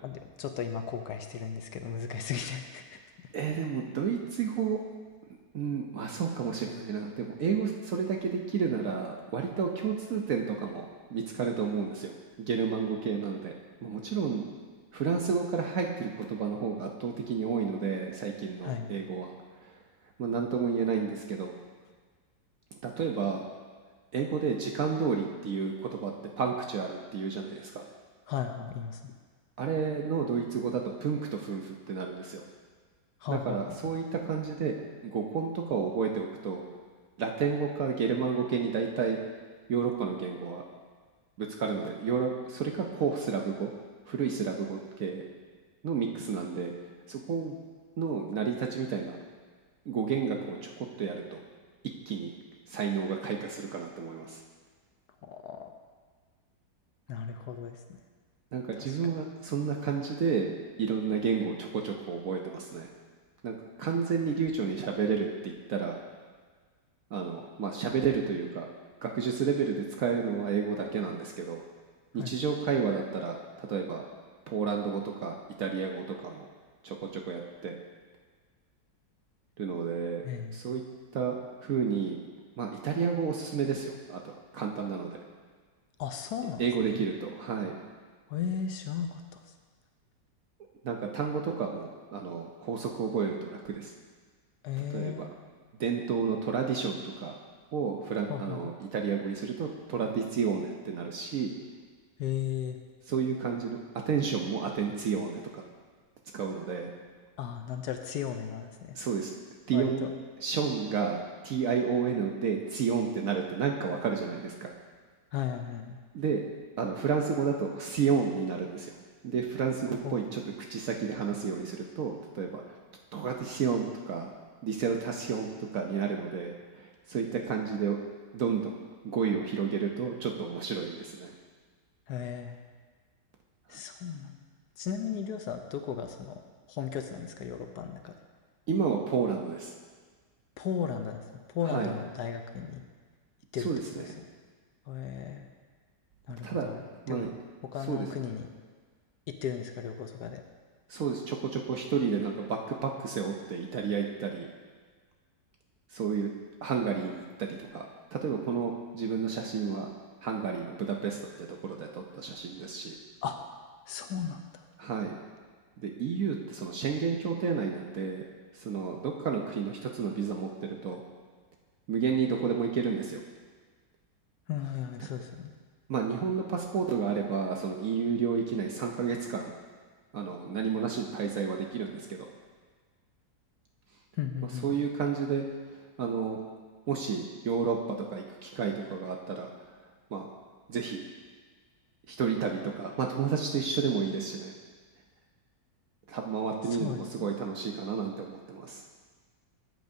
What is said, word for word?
ちょっと今後悔してるんですけど難しすぎてえでもドイツ語、うんまあそうかもしれないな。でも英語それだけできるなら割と共通点とかも見つかると思うんですよ。ゲルマン語系なんで。もちろんフランス語から入ってる言葉の方が圧倒的に多いので最近の英語は、はい、まあ何とも言えないんですけど、例えば英語で時間通りっていう言葉ってパンクチュアルっていうじゃないですか。はいはい、言いますね。あれのドイツ語だとプンクとフンフってなるんですよ。だからそういった感じで語根とかを覚えておくとラテン語かゲルマン語系に大体ヨーロッパの言語はぶつかるので、ヨーロそれか古スラブ語、古いスラブ語系のミックスなんで、そこの成り立ちみたいな語源学をちょこっとやると一気に才能が開花するかなと思います。なるほどですね。なんか自分はそんな感じでいろんな言語をちょこちょこ覚えてますね。なんか完全に流暢に喋れるって言ったらあのまあ喋れるというか学術レベルで使えるのは英語だけなんですけど、日常会話だったら例えばポーランド語とかイタリア語とかもちょこちょこやってるので、うん、そういった風にまあイタリア語おすすめですよ。あと簡単なので。あ、そうなんですか。英語できると、はい。えー、知らなかったです。なんか単語とかもあの法則を覚えると楽です。例えば、えー、伝統のトラディションとかをフラン、あのイタリア語にするとトラディツィオーネってなるし、えー、そういう感じのアテンションもアテンツィオーネとか使うので、ああ、なんちゃらツィオーネなんですね。そうです。ティオンションが ティーアイオーエヌ でツィオンってなるってなんかわかるじゃないですか。はいはいはい。で、あのフランス語だとシオンになるんですよ。で、フランス語っぽいちょっと口先で話すようにすると、例えばトカティシオンとかディセルタシオンとかになるので、そういった感じでどんどん語彙を広げるとちょっと面白いですね。へえ、そうなの。ちなみにりょうさん、どこがその本拠地なんですか、ヨーロッパの中で。今はポーランドです。ポーランドですね。ポーランドの大学に行ってるってことですね。はい、そうですね。へえ、なるほど。ただ、まあ、他の国に行ってるんですか、旅行とかで。そうです。ちょこちょこ一人でなんかバックパック背負ってイタリア行ったり、そういうハンガリーに行ったりとか、例えばこの自分の写真はハンガリーのブダペストってところで撮った写真ですし。あ、そうなんだ。はい。で イーユー ってその宣言協定内なんで、そのどっかの国の一つのビザ持ってると無限にどこでも行けるんですよ。うん、そうですね。まあ日本のパスポートがあればその イーユー 領域内さんかげつかんあの何もなしに滞在はできるんですけど、まあ、そういう感じであのもしヨーロッパとか行く機会とかがあったら、まあ、ぜひ一人旅とか、まあ、友達と一緒でもいいですしね、回ってみるのもすごい楽しいかななんて思ってます。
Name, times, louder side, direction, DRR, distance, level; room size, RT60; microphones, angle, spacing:
voice 1, 0.0-3.3 18.6-18.9 28.3-29.1 33.2-33.8 55.2-55.7 57.1-58.0 58.7-59.0 72.2-72.3 80.2-80.5 86.0-87.0 88.3-89.4 94.6-95.3 98.3-98.7 102.2-102.8 107.4-108.9 109.7-110.1 115.3-116.0 120.0-120.2 132.1-132.6 133.7-134.4 134.8-136.4 136.7-138.1 140.6-142.8 143.5-143.7 144.0-144.1 144.9-145.5 146.3-146.8 147.1-147.3 147.6-148.5 149.3-150.4 163.2-163.4 163.9-164.6 174.5-175.5 184.2-184.7 196.7-197.4, left 8 dB, 70° left, 6 dB, 1.1 m, -36 dB
voice 2, 3.3-4.8 5.5-13.5 13.8-14.4 14.9-19.3 19.6-19.7 20.2-21.5 22.8-23.5 24.1-27.9 29.6-32.4 33.3-34.7 35.0-36.7 37.2-39.2 39.7-40.6 41.4-43.7 44.1-45.2 45.8-46.7 47.1-47.6 48.0-49.2 49.9-51.4 52.1-52.3 52.7-54.4 58.5-60.5 60.8-62.9 63.4-66.0 67.1-68.7 69.0-71.6 72.1-74.0 74.5-76.4 76.8-77.8 79.6-80.2 80.5-80.8 81.1-82.2 82.6-85.1 86.6-87.7 90.8-93.9 94.9-95.3 95.8-97.3 97.7-101.5 103.1-103.8 104.1-105.6 106.3-106.9 108.9-109.3 109.7-110.1 110.4-114.7 116.1-116.4 116.8-119.0 119.2-120.4 120.7-122.6 123.1-124.3 124.6-128.0 128.3-128.8 129.0-131.3 133.7-133.8 138.7-139.7 141.7-141.9 143.6-144.2 146.4-146.7 147.1-147.3 147.9-148.1 150.9-154.5 155.9-156.3 156.6-159.9 160.2-162.9 164.8-165.1 165.8-168.2 168.5-171.0 171.9-173.2 175.9-179.5 180.1-182.3 184.6-185.5 186.0-186.4 186.9-189.5 190.1-190.3 190.7-191.1 192.1-194.5 196.1-198.8, right 6 dB, 65° right, 2 dB, 0.9 m, -31 dB
13.5 x 7.8 x 2.7 m, 1.5 s
omnidirectional pair, 1.9 m